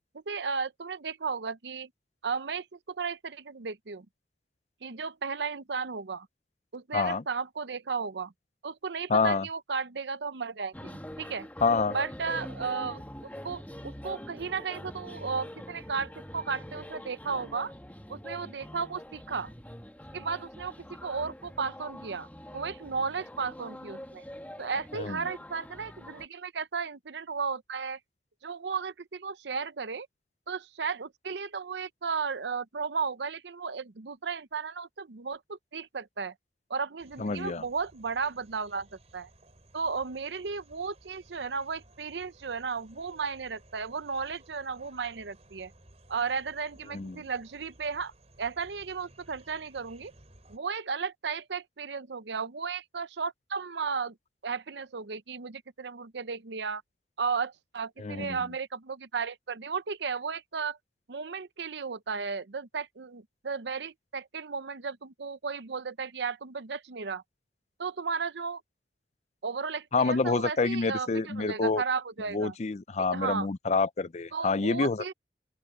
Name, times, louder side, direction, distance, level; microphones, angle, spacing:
voice 1, 0.1-1.9 2.2-4.1 4.8-6.3 6.7-8.3 8.6-11.5 11.9-13.0 13.4-17.7 18.1-19.5 20.1-22.3 22.5-24.2 24.6-28.0 28.4-30.1 30.5-36.3 36.7-38.9 39.1-39.3 39.7-45.7 46.1-48.1 48.4-50.1 50.5-54.2 54.4-56.8 57.2-60.8 61.1-67.2 67.8-68.6 69.4-72.5 73.0-73.5 74.3-75.1, right 5 dB, 75° right, 0.7 m, -34 dB
voice 2, 6.9-7.2 9.1-9.5 11.6-12.0 24.9-25.2 37.2-37.6 46.9-47.3 58.0-58.4 69.9-71.8 72.3-75.1, left 4 dB, 40° left, 0.5 m, -27 dB
sound 1, 10.7-26.3, equal, 10° left, 2.2 m, -44 dB
sound 2, 37.0-50.6, right 1 dB, 40° right, 4.4 m, -58 dB
head